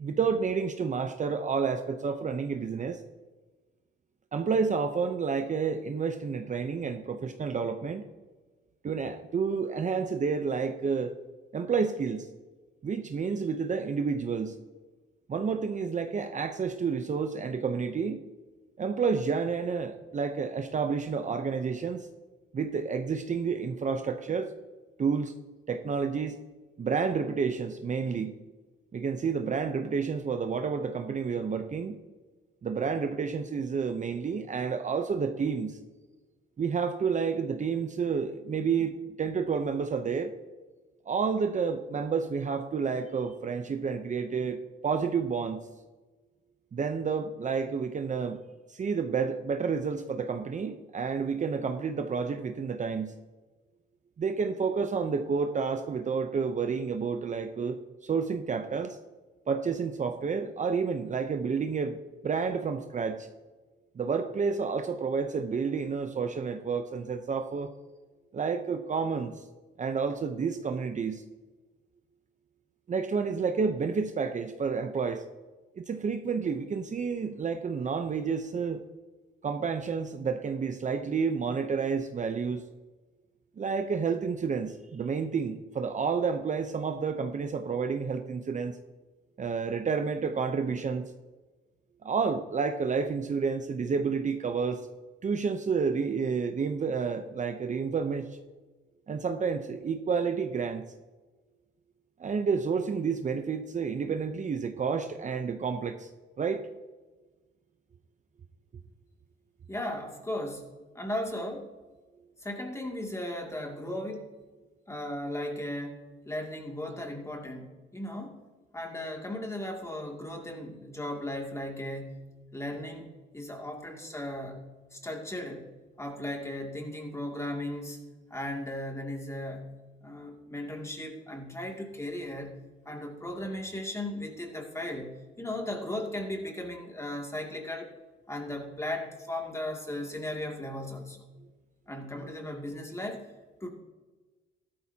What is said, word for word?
Without needing to master all aspects of running a business, employees often like uh, invest in a training and professional development to, enha- to enhance their like uh, employee skills, which means with the individuals. One more thing is like uh, access to resource and community. Employees join in uh, like uh, established organizations with existing infrastructures, tools, technologies, brand reputations mainly. We can see the brand reputations for the whatever the company we are working, the brand reputations is uh, mainly, and also the teams. We have to like the teams, uh, maybe ten to twelve members are there. All the uh, members we have to like uh, friendship and create a positive bonds. Then the like we can uh, see the bet- better results for the company, and we can uh, complete the project within the times. They can focus on the core task without uh, worrying about like uh, sourcing capitals, purchasing software, or even like uh, building a brand from scratch. The workplace also provides a built-in uh, social networks and sets of uh, like uh, commons and also these communities. Next one is like a benefits package for employees. It's a frequently we can see like non-wages uh, compensations that can be slightly monetized values, like health insurance. The main thing for the, all the employees, some of the companies are providing health insurance, uh, retirement contributions, all like life insurance, disability covers, tuitions, uh, re, uh, reim- uh, like reinformation, and sometimes equality grants. And sourcing these benefits independently is a cost and complex, right? Yeah, of course. And also, second thing is uh, the growing, uh, like uh, learning both are important, you know. And uh, coming to the way of uh, growth in job life, like uh, learning is often st- structured of like uh, thinking, programmings, and uh, then is uh, uh, mentorship and try to career and programmation within the file. You know, the growth can be becoming uh, cyclical and the platform the s- scenario of levels also. And coming to the business life to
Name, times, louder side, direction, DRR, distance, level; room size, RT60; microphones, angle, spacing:
voice 1, 0.0-3.0 4.3-8.0 8.8-11.2 11.5-12.3 12.8-14.6 15.3-18.2 18.8-22.1 22.5-24.5 25.0-25.3 25.7-26.4 26.8-28.4 28.9-32.0 32.6-35.8 36.6-40.3 41.1-45.7 46.7-48.4 48.7-53.1 54.2-59.0 59.5-62.0 62.2-63.3 64.0-67.7 68.3-69.4 69.8-71.2 72.9-75.2 75.8-78.8 79.4-82.6 83.6-88.8 89.4-91.0 92.0-94.8 95.2-98.3 99.1-100.8 102.2-106.1 106.4-106.6, right 5 dB, 40° right, 7 dB, 0.8 m, -30 dB
voice 2, 109.7-111.7 112.4-114.3 114.9-118.3 118.7-125.7 126.0-128.0 128.3-132.6 132.9-137.9 138.3-141.3 141.9-143.2 143.6-143.7, left 1 dB, 15° left, 1 dB, 2.5 m, -37 dB
14.0 x 12.5 x 2.9 m, 1.2 s
cardioid pair, 90°, 20 cm